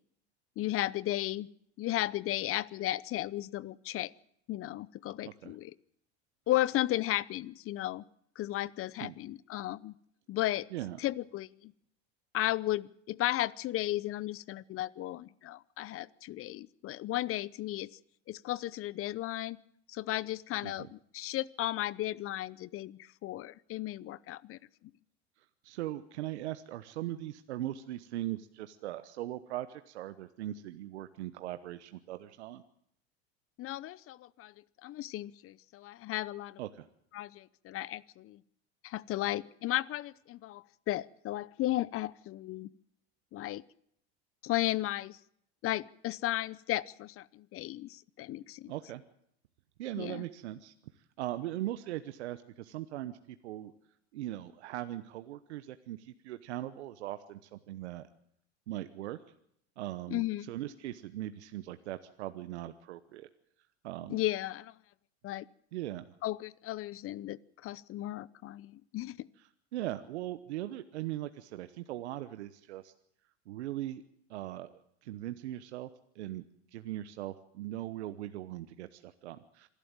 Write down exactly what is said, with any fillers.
You have the day you have the day after that to at least double check, you know, to go back Okay. through it. Or if something happens, you know, 'cause life does Hmm. happen, um, but Yeah. typically, I would if I have two days and I'm just gonna be like, "Well, you know, I have two days," but one day to me, it's it's closer to the deadline, so if I just kind of Mhm. shift all my deadlines a day before, it may work out better for me. So, can I ask, are some of these are most of these things just, uh, solo projects? Are there things that you work in collaboration with others on? No, they're solo projects. I'm a seamstress, so I have a lot of Okay. projects that I actually have to, like and my projects involve steps, so I can't actually, like, plan my s like, assign steps for certain days, if that makes sense. Okay. Yeah, no, that Yeah. makes sense. Uh, but and mostly I just ask because sometimes people, you know, having coworkers that can keep you accountable is often something that might work. Um, Mhm. so in this case, it maybe seems like that's probably not appropriate. Um, Yeah, I don't have any, like, yeah. focus others than the customer or client. Yeah. Well, the other, I mean, like I said, I think a lot of it is just really uh, convincing yourself and giving yourself no real wiggle room to get stuff done.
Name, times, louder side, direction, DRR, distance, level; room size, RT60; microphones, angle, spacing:
voice 1, 0.6-1.5 1.8-4.1 4.5-5.7 6.5-8.0 8.4-9.9 10.3-10.7 11.0-11.7 12.3-17.9 18.3-19.6 19.9-24.6 33.6-34.5 34.8-36.6 37.1-38.4 38.8-42.7 43.3-43.6 44.4-45.2 45.6-48.7 50.0-50.2 60.1-60.5 64.1-64.7 65.2-65.5 66.2-69.3, left 15 dB, 40° left, 21 dB, 0.8 m, -34 dB
voice 2, 5.2-5.6 9.0-9.1 10.7-11.0 20.6-20.9 25.6-32.6 36.6-36.9 48.7-49.0 49.8-50.7 51.2-53.7 54.1-58.1 58.7-59.2 59.8-63.3 63.8-64.2 65.7-66.1 69.7-72.9 73.5-74.0 74.3-74.7 75.0-75.9 76.1-76.4 76.7-79.7, right 14 dB, 80° right, 10 dB, 1.1 m, -40 dB
26.0 x 12.0 x 8.9 m, 0.72 s
hypercardioid pair, 95°, 33 cm